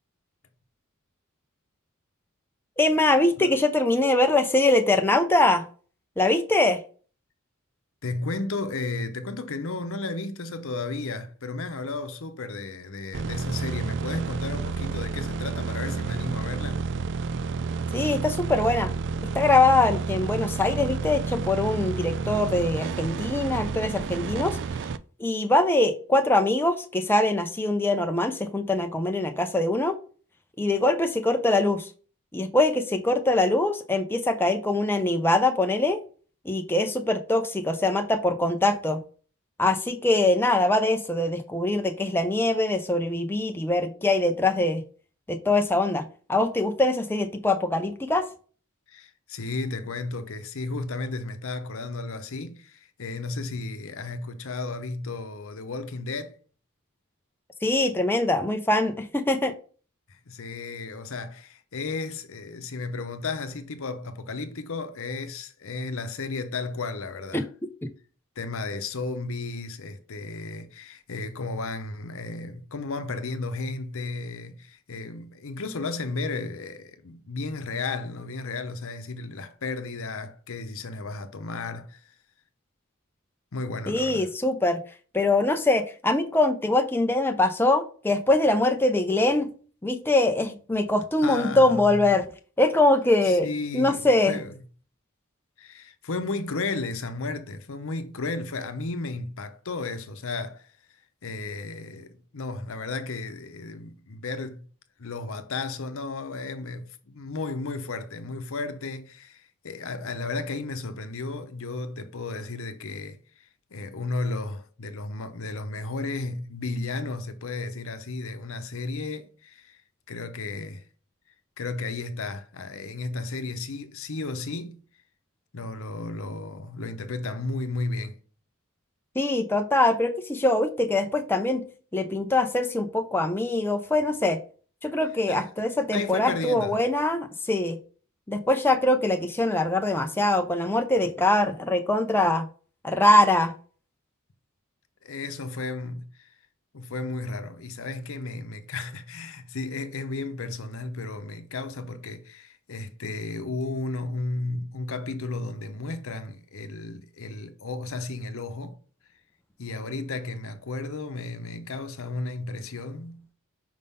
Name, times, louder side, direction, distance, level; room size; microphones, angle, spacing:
voice 1, 2.8-5.6 6.2-6.8 17.9-18.9 19.3-24.6 25.2-30.0 30.6-31.9 32.3-36.0 36.4-39.0 39.6-44.8 45.3-48.3 57.6-59.5 67.3-67.4 83.9-84.8 85.1-89.5 89.8-92.2 92.6-93.5 93.7-94.4 129.2-131.6 131.9-134.4 134.8-137.8 138.3-142.5 142.8-143.5, left 2 dB, 10° left, 0.5 m, -23 dB
voice 2, 8.0-16.9 48.9-56.4 60.1-67.5 68.4-82.1 83.5-84.3 91.2-92.1 93.2-94.5 95.6-100.7 101.2-104.7 105.0-119.8 120.1-120.8 121.6-124.8 125.5-128.2 135.3-135.5 135.9-136.8 145.0-146.3 146.7-158.8 159.6-163.3, left 3 dB, 65° left, 0.8 m, -33 dB
sound 1, 13.1-25.0, right 5 dB, 55° right, 0.3 m, -30 dB
5.2 x 3.6 x 5.4 m
head